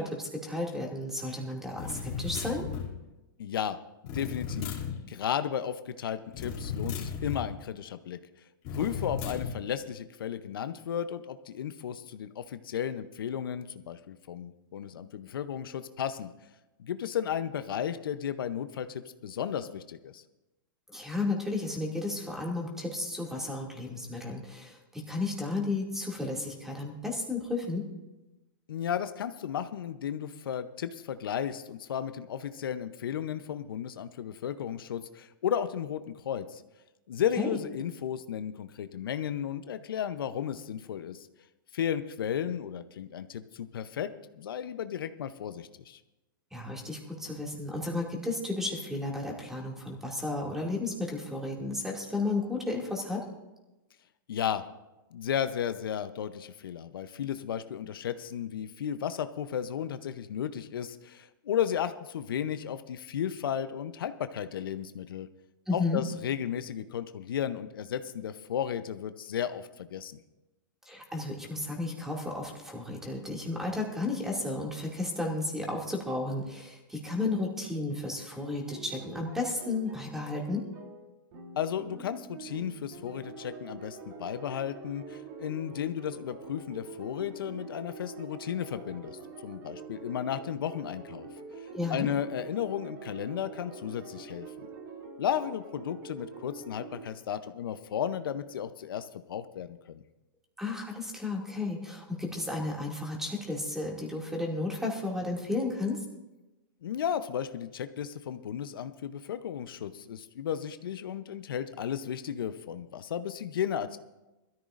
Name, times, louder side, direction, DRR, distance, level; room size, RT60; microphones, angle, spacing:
voice 1, 0.0-2.7 20.9-27.9 37.4-37.6 46.5-53.3 65.7-66.0 70.9-80.6 91.7-92.1 100.6-106.0, left 2 dB, 5° right, -1 dB, 2.3 m, -33 dB
sound 1, 1.8-2.9 4.1-5.0 6.3-7.5 8.6-9.5, left 6 dB, 45° left, 2.7 m, -35 dB
voice 2, 3.4-3.8 4.1-4.7 5.1-8.2 8.7-16.3 16.8-20.2 28.7-36.6 37.1-41.3 41.7-44.1 44.3-46.0 54.3-54.6 55.1-65.3 65.7-70.2 81.6-91.3 91.9-94.5 95.2-100.0 106.8-114.0, left 9 dB, 90° left, 11 dB, 0.7 m, -34 dB
sound 2, 78.4-97.1, right 3 dB, 55° right, 2.7 m, -46 dB
21.0 x 13.5 x 2.5 m, 1.0 s
hypercardioid pair, 145°, 11 cm